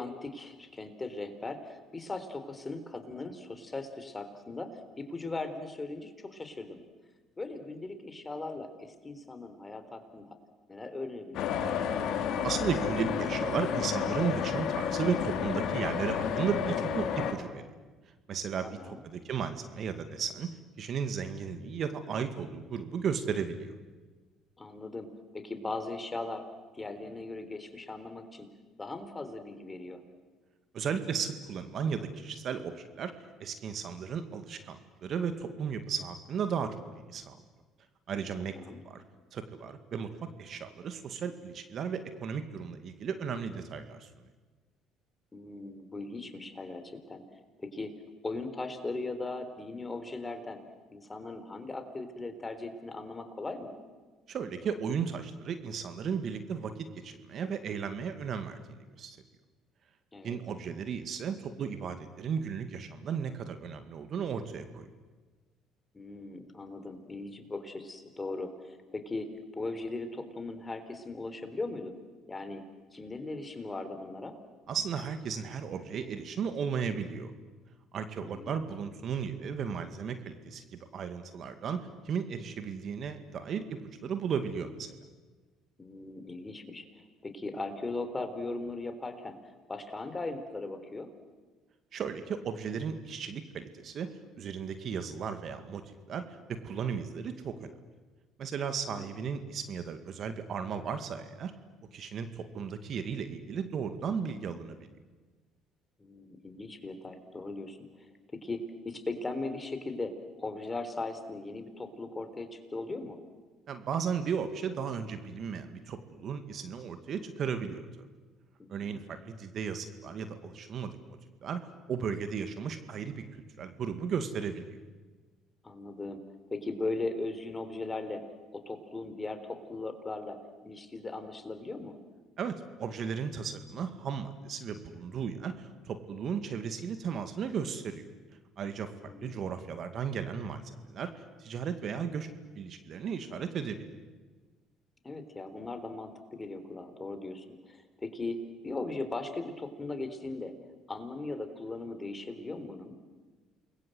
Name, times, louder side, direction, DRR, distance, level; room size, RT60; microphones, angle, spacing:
voice 1, 0.0-4.7 5.0-6.8 7.4-10.3 10.7-11.7 18.6-19.0 24.6-25.1 25.3-26.4 26.7-28.5 28.8-30.0 38.4-38.8 45.3-47.2 47.6-47.9 48.2-50.6 50.9-53.7 60.1-60.4 65.9-69.3 69.6-71.9 72.3-72.6 72.9-74.4 78.3-78.5 85.8-86.8 87.2-89.4 89.7-91.1 98.9-99.1 106.0-108.1 108.4-113.2 118.6-119.0 125.6-126.2 126.5-128.2 128.5-130.4 130.6-132.0 139.1-139.3 145.0-148.4 148.6-150.5 150.9-152.9, left 2 dB, 25° left, 8 dB, 3.9 m, -38 dB
sound 1, 11.3-17.3, left 8 dB, 65° left, 2.6 m, -31 dB
voice 2, 12.4-17.6 18.3-20.5 20.8-23.7 30.7-33.1 33.4-37.4 38.1-38.5 38.9-39.0 39.3-44.1 54.3-59.2 60.2-64.8 74.7-77.3 77.9-85.0 91.9-94.1 94.4-97.7 98.4-101.5 101.9-104.9 113.7-118.1 118.7-121.0 121.4-124.8 132.4-138.0 138.6-142.3 142.6-143.9, right 6 dB, 55° right, 9 dB, 2.2 m, -35 dB
29.0 x 21.5 x 7.9 m, 1.3 s
hypercardioid pair, 65°, 0 cm